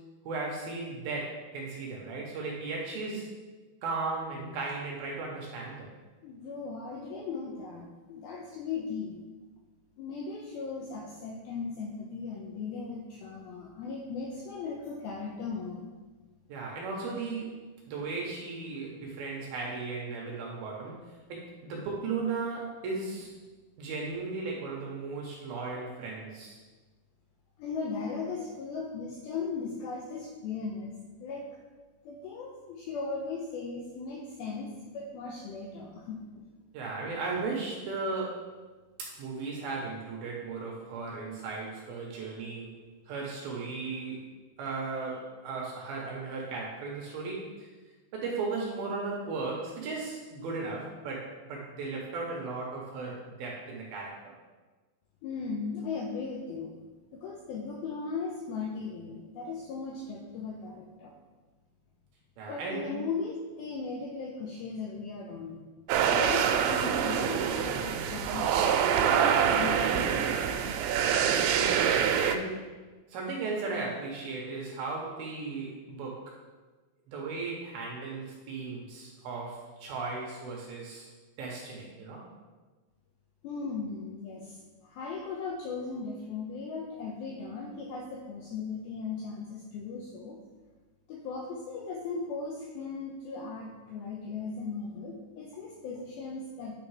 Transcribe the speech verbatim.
who have seen them can see them, right? So like yet she's calm and kind and try to understand them. Bro, I didn't know that. That's really deep. Maybe it shows acceptance, empathy, and dealing with trauma, and it makes me like the character more. Yeah, and also the the way she befriends Harry and Neville Longbottom, like the book Luna is genuinely like one of the most loyal friends. And her dialogue is full of wisdom disguised as weirdness. Like, the things she always says make sense, but much later. Yeah, I mean, I wish the movies have included more of her insights, her journey, her story, uh, uh her I mean her character in the story. But they focused more on her quirks, which is good enough. But but they left out a lot of her depth in the character. Hmm, I agree with you. Because the book Luna is multi-layered. There is so much depth to her character. Yeah, But in and the movies, they made it like she is a weird one. Like, she has like charm, and and something else that I appreciate is how the book, the way it handles themes of choice versus destiny. You know. hmm, yes. Harry could have chosen differently at every turn. He has the possibility and chances to do so. The prophecy doesn't force him to act right, yes, and evil. It's his decisions that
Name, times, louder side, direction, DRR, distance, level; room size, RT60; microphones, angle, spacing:
voice 1, 0.3-3.3 3.8-5.9 16.5-17.6 17.9-23.3 23.8-26.6 36.7-38.4 39.0-42.7 43.1-44.3 44.6-47.7 48.1-54.2 62.4-63.0 71.5-72.7 73.1-76.4 77.1-81.1 81.4-82.2, right 3 dB, 75° right, -2 dB, 2.5 m, -36 dB
voice 2, 6.2-9.2 10.0-15.8 27.6-31.6 32.1-36.4 55.2-56.7 57.1-61.1 62.5-65.6 66.0-70.9 83.4-90.4 91.1-96.7, left 4 dB, 90° left, -1 dB, 2.1 m, -37 dB
sound 1, 65.9-72.4, right 8 dB, 90° right, 2.8 m, -26 dB
8.7 x 3.8 x 4.7 m, 1.3 s
omnidirectional pair, 5.1 m